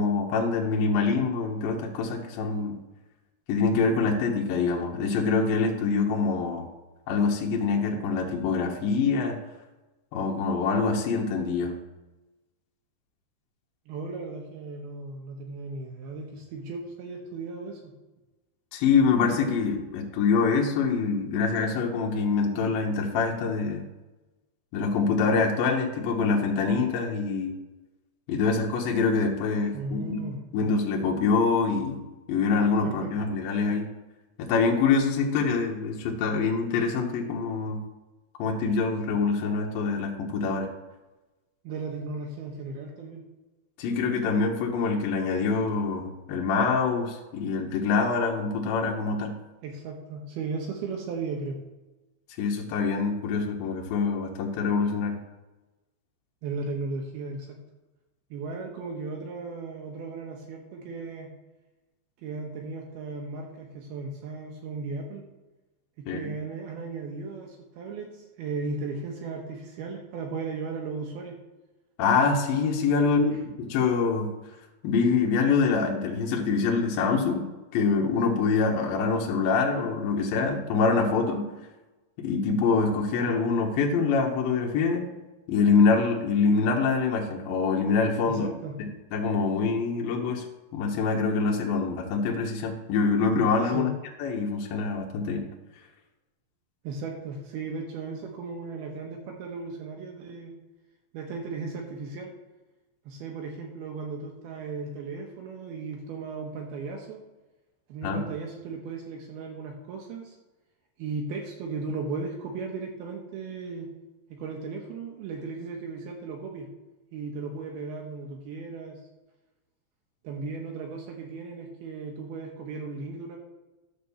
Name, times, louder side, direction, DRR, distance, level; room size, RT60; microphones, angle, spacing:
voice 1, 0.0-2.8 3.5-6.7 7.1-9.4 10.1-11.7 18.7-23.8 24.7-27.6 28.3-30.3 30.5-32.0 32.3-33.9 34.4-37.8 38.4-40.7 43.8-49.3 52.4-55.2 66.1-66.2 72.0-74.3 74.8-77.5 77.7-81.5 82.2-85.1 85.5-88.5 89.1-90.4 90.7-93.9 94.2-95.4 108.0-108.2, left 4 dB, 75° left, 0 dB, 2.1 m, -25 dB
voice 2, 13.9-17.9 29.7-30.4 32.8-33.1 41.6-43.3 49.6-51.6 56.4-57.6 58.3-61.3 62.2-65.2 66.0-71.4 73.0-73.4 88.3-88.8 93.7-93.9 96.8-100.5 101.1-102.3 103.1-107.2 107.9-110.4 111.0-113.9 114.3-116.7 117.1-119.0 120.2-123.4, right 4 dB, 75° right, 1 dB, 2.4 m, -36 dB
11.5 x 4.4 x 7.0 m, 1.1 s
omnidirectional pair, 5.7 m